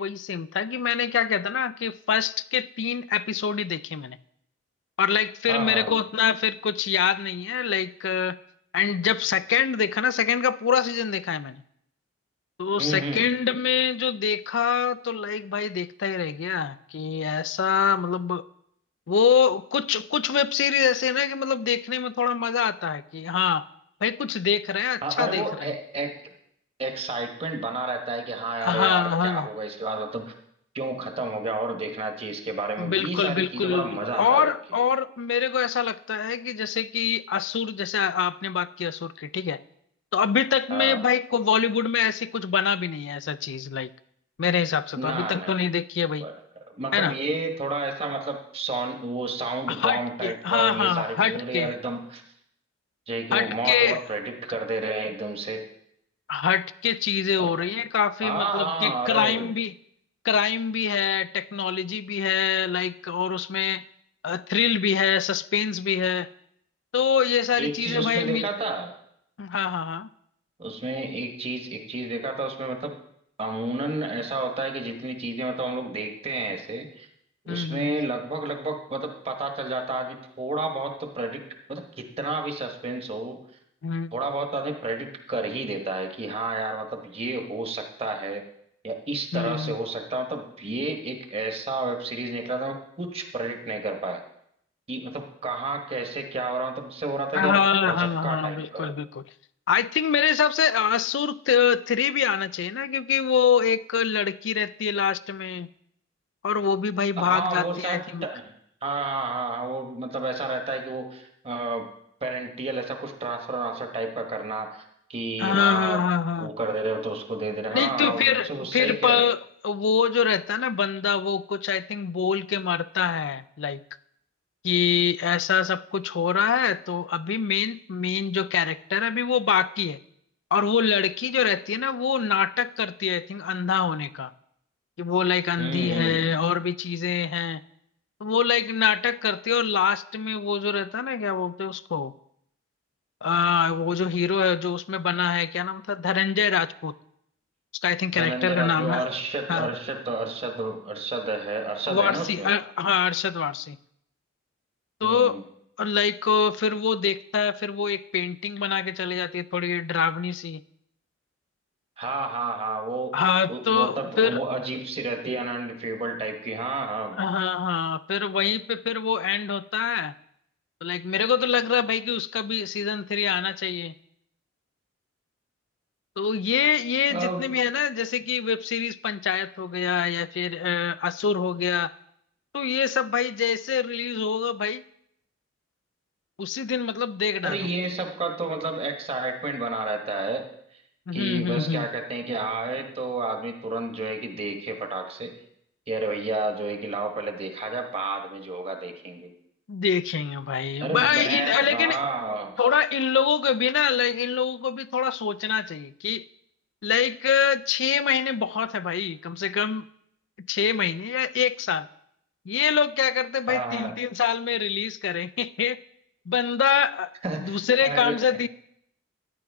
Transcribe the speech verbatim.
वही सेम था कि मैंने क्या कहता ना कि फर्स्ट के तीन एपिसोड ही देखे मैंने, और लाइक फिर हाँ मेरे को हाँ उतना फिर कुछ याद नहीं है लाइक। एंड जब सेकंड देखा ना, सेकंड का पूरा सीजन देखा है मैंने, तो हम्म हम्म सेकंड में जो देखा तो लाइक भाई देखता ही रह गया कि ऐसा मतलब वो कुछ कुछ वेब सीरीज ऐसे है ना कि मतलब देखने में थोड़ा मजा आता है कि हाँ भाई कुछ देख रहे हैं, हाँ अच्छा और वो देख रहे ए, हैं। एक एक्साइटमेंट बना रहता है कि हाँ यार हाँ यार क्या हाँ, होगा इसके बाद, मतलब क्यों खत्म हो गया और देखना चाहिए इसके बारे में, ये बिल्कुल सारी चीजें बिल्कुल। बड़ा मजा आता है और देख के। और मेरे को ऐसा लगता है कि जैसे कि असुर, जैसे आपने बात की असुर की, ठीक है, तो अभी तक में भाई हाँ को बॉलीवुड में ऐसी कुछ बना भी नहीं है ऐसा चीज लाइक, मेरे हिसाब से तो ना अभी तक तो ना, नहीं देखी है भाई, प- है मतलब ना। ये थोड़ा ऐसा मतलब साउंड वो साउंड हट बॉम्ब के, टाइप का हाँ और ये हाँ, सारी चीजें हट मतलब के, यार एकदम जो कि वो हट के, मौत और प्रेडिक्ट कर दे रहे हैं एकदम से। हट के चीजें हो रही हैं काफी, हाँ मतलब कि हाँ अरे क्राइम भी, क्राइम भी है, टेक्नोलॉजी भी है लाइक, और उसमें थ्रिल भी है, सस्पेंस भी है, तो ये सारी एक चीज चीजें भाई उसमें मी, देखा था, हाँ हाँ हाँ, उसमें एक चीज एक चीज देखा था उसमें, मतलब अमूमन ऐसा होता है कि जितनी चीजें मतलब हम लोग देखते हैं ऐसे, हम्म हम्म, उसमें लगभग लगभग मतलब पता चल जाता है कि थोड़ा बहुत तो प्रेडिक्ट, मतलब कितना भी सस्पेंस हो हम्म, थोड़ा बहुत आदमी प्रेडिक्ट कर ही देता है कि हाँ यार मतलब ये हो सकता है या इस तरह से हम्म, हो सकता है। मतलब ये एक ऐसा वेब सीरीज निकला था कुछ प्रेडिक्ट नहीं कर पाया कि मतलब कहाँ कैसे क्या हो रहा, मतलब उससे हो रहा था एकदम हाँ हाँ भौचक्का हाँ, टाइप का। बिल्कुल बिल्कुल। आई थिंक मेरे हिसाब से असुर थ्री भी आना चाहिए ना, क्योंकि वो एक लड़की रहती है लास्ट में, और वो भी भाई भाग हाँ वो जाती है आई शायद ट- थिंक। हाँ हाँ हाँ हाँ, वो मतलब ऐसा रहता है कि वो पेरेंटियल ऐसा कुछ ट्रांसफर ट्रांसफर टाइप का करना कि हाँ हाँ हाँ हाँ वो हाँ, कर दे रहे हो तो उसको दे दे रहे, नहीं हाँ तो हाँ फिर वो सब फिर सही प, कह रहे हो। वो जो रहता है ना बंदा, वो कुछ आई थिंक बोल के मरता है लाइक, कि ऐसा सब कुछ हो रहा है, तो अभी मेन मेन जो कैरेक्टर है अभी वो बाकी है, और वो लड़की जो रहती है ना वो नाटक करती है आई थिंक अंधा होने का, कि वो लाइक अंधी हम्म है हम्म और भी चीजें हैं, तो वो लाइक नाटक करती है, और लास्ट में वो जो रहता है ना, क्या बोलते हैं उसको, आ, वो जो हीरो है जो उसमें बना है, क्या नाम था, धनंजय राजपूत, उसका आई थिंक धनंजय कैरेक्टर का नाम राजपूत, है। अरशद हाँ, अरशद अरशद अरशद है, अरशद है ना वारसी, अ, उसमें। हाँ अरशद वारसी। हम्म तो लाइक फिर वो देखता है, फिर वो एक पेंटिंग बना के चली जाती है थोड़ी डरावनी सी। हाँ हाँ हाँ वो हाँ वो तो वो मतलब फिर, वो अजीब सी रहती है अनडिफेबल टाइप की, हाँ हाँ। हाँ हाँ, फिर वहीं पे फिर वो एंड होता है, तो लाइक मेरे को तो लग रहा है भाई कि उसका भी सीजन थ्री आना चाहिए। तो ये ये जितने भी अब है ना, जैसे कि वेब सीरीज पंचायत हो गया, या फिर अ, असुर हो गया, तो ये सब भाई जैसे रिलीज होगा भाई उसी दिन मतलब देख अरे डालो। ये सब का तो मतलब एक्साइटमेंट बना रहता है कि हम्म हम्म बस क्या हम्म, कहते हैं कि आए तो आदमी तुरंत जो है कि देखे फटाक से कि अरे भैया जो है कि लाओ पहले देखा जाए बाद में जो होगा देखेंगे। देखेंगे भाई अरे भाई इन, मैं लेकिन हाँ थोड़ा इन लोगों को भी ना लाइक, इन लोगों को भी थोड़ा सोचना चाहिए कि लाइक छह महीने बहुत है भाई, कम से कम छह महीने, या एक साल, ये लोग क्या करते भाई, तीन हाँ तीन साल में रिलीज करेंगे बंदा दूसरे काम से अरे तीन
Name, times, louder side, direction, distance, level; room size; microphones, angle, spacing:
voice 1, 0.0-4.2 5.0-8.4 8.7-11.6 12.6-18.4 19.1-23.7 24.0-25.7 28.6-29.5 32.8-39.6 40.1-43.9 44.4-46.2 46.9-47.1 49.7-51.7 53.3-54.0 56.3-59.7 60.2-63.8 64.2-66.3 66.9-68.4 69.4-70.1 77.5-78.0 83.8-84.1 89.3-89.8 97.3-99.2 99.7-105.7 106.4-108.3 115.4-116.5 117.7-123.8 124.6-130.0 130.5-134.3 135.0-137.6 138.2-142.1 143.2-147.0 147.8-149.1 149.5-149.7 151.9-153.8 155.0-155.4 155.8-160.6 163.1-164.4 167.2-170.1 170.8-173.9 176.2-181.9 182.5-184.8 186.4-187.6 191.1-191.9 199.7-202.0 202.6-206.2 206.8-209.8 210.4-211.9 212.5-215.8 216.3-217.1 217.4-218.5, left 7 dB, 90° left, 0.4 m, -25 dB
voice 2, 5.5-6.0 12.8-13.2 25.0-26.2 26.8-30.3 30.7-34.5 40.7-41.0 45.0-45.5 46.2-46.3 46.7-52.2 53.1-55.6 57.4-57.5 58.2-59.5 67.6-68.9 70.6-73.0 73.4-77.1 77.4-83.4 84.1-88.4 88.8-94.2 94.9-98.9 107.2-108.5 108.8-111.9 112.2-114.8 115.1-116.0 116.4-119.2 135.6-136.2 148.1-152.5 155.0-155.4 162.0-163.2 163.5-167.2 177.1-177.5 187.4-190.5 191.1-195.3 195.9-199.3 200.8-202.6 213.5-213.9 217.2-218.2, right 2 dB, 35° right, 1.2 m, -30 dB
13.5 x 9.7 x 3.5 m
head